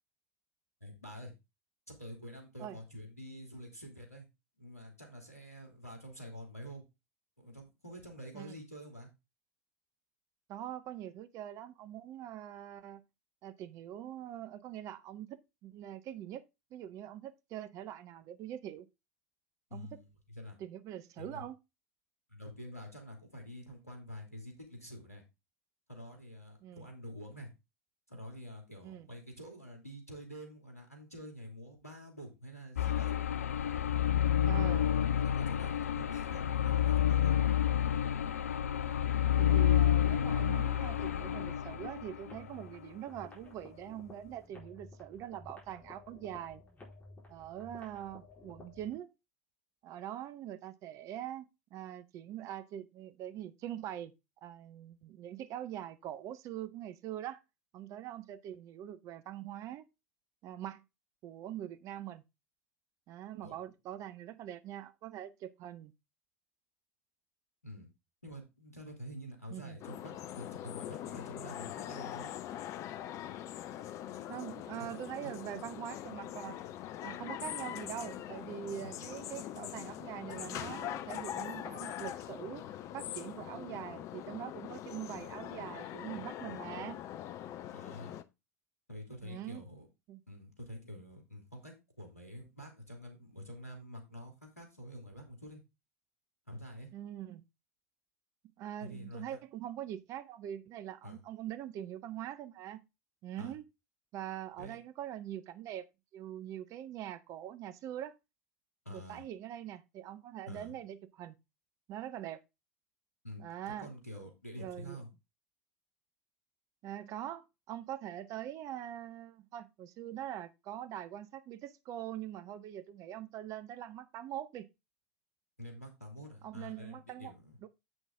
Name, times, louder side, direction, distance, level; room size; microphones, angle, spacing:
voice 1, 0.8-1.3 1.9-4.3 4.6-6.8 7.4-9.1 19.7-20.6 21.2-21.4 22.3-25.2 25.9-27.5 28.1-33.3 34.5-34.7 35.1-37.4 63.4-63.6 67.6-67.9 68.2-72.3 74.8-74.9 75.2-75.3 78.8-79.0 87.7-88.2 88.9-89.9 90.3-95.6 96.5-96.9 98.8-99.4 101.0-101.2 103.4-103.5 104.6-104.8 108.8-109.3 110.5-110.7 113.2-115.1 125.6-127.6, equal, 90° left, 2.9 m, -48 dB
voice 2, 10.5-13.0 13.4-16.4 16.7-18.9 19.7-19.9 20.6-21.6 26.6-26.9 28.8-29.1 34.4-34.9 39.4-46.6 47.3-49.1 49.8-54.1 54.4-57.4 57.7-59.8 60.4-60.8 61.2-62.2 63.1-65.9 69.5-69.8 74.3-76.6 77.0-82.6 82.9-87.0 89.2-89.6 90.1-90.2 96.9-97.4 98.6-102.8 103.2-103.6 104.1-105.9 106.1-108.1 108.9-111.4 111.9-112.4 113.4-113.9 114.6-115.0 116.8-124.7 126.4-127.3, right 11 dB, 40° right, 0.9 m, -43 dB
sound 1, 32.8-42.4, left 10 dB, 75° left, 0.4 m, -29 dB
sound 2, 40.0-49.0, left 2 dB, 20° left, 4.2 m, -54 dB
sound 3, 69.8-88.2, left 11 dB, 40° left, 0.7 m, -42 dB
8.1 x 6.3 x 3.7 m
figure-of-eight pair, 80°, 8 cm